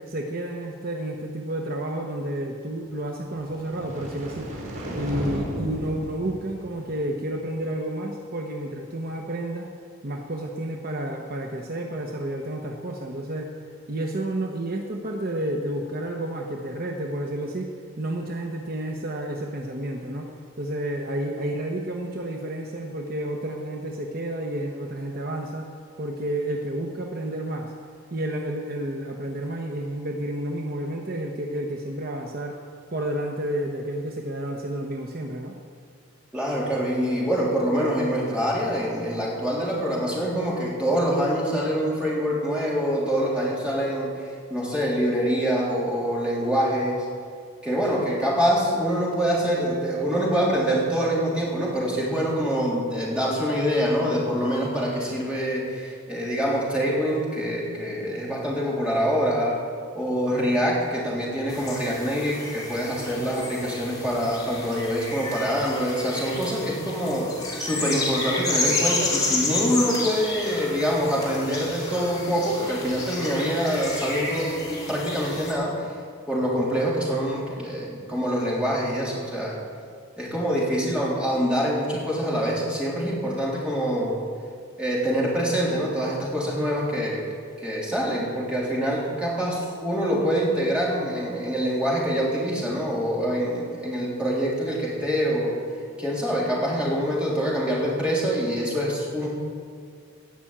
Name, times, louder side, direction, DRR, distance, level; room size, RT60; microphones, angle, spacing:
voice 1, 0.1-4.5 4.9-9.7 10.0-13.5 13.9-20.3 20.6-25.7 26.0-27.7 28.1-32.6 32.9-35.5 63.2-63.3, right 1 dB, 45° right, 2 dB, 1.0 m, -30 dB
sound 1, 3.2-7.4, equal, 85° right, 4.2 m, -35 dB
voice 2, 36.3-44.1 44.5-47.0 47.6-59.6 59.9-67.3 67.6-75.7 76.3-79.6 80.2-84.2 84.8-87.3 87.6-95.6 96.0-99.3, equal, 5° right, -6 dB, 3.4 m, -25 dB
sound 2, 61.5-75.5, left 3 dB, 20° left, 2.8 m, -31 dB
18.0 x 6.1 x 8.6 m, 2.2 s
head